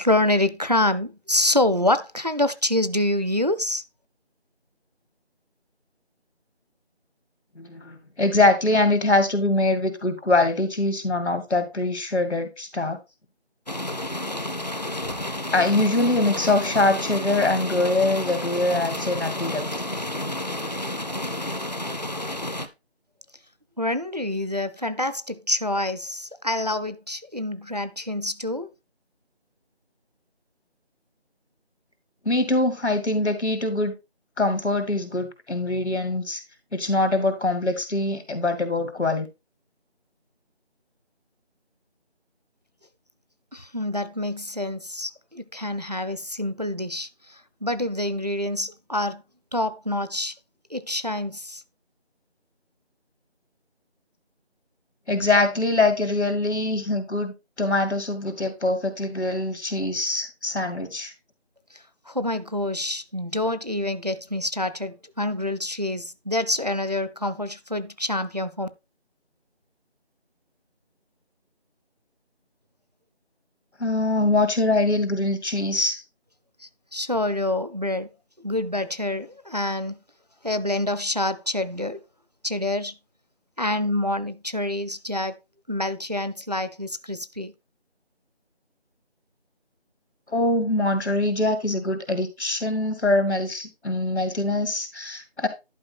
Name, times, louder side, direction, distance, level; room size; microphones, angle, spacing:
voice 1, 0.0-3.8 23.8-28.7 43.5-47.1 47.6-49.2 49.5-50.3 50.7-51.6 62.1-68.7 76.9-78.1 78.4-80.0 80.4-82.0 82.4-82.9 83.6-85.3 85.7-87.5, left 1 dB, 40° right, 0.5 m, -26 dB
voice 2, 7.6-13.0 15.5-19.6 32.3-33.9 34.4-36.4 36.7-39.3 55.1-61.1 73.8-76.0 90.3-95.5, left 2 dB, 80° left, 2.3 m, -23 dB
sound 1, 13.7-22.7, left 1 dB, 40° left, 0.6 m, -31 dB
11.0 x 4.6 x 4.2 m
figure-of-eight pair, 175°, 33 cm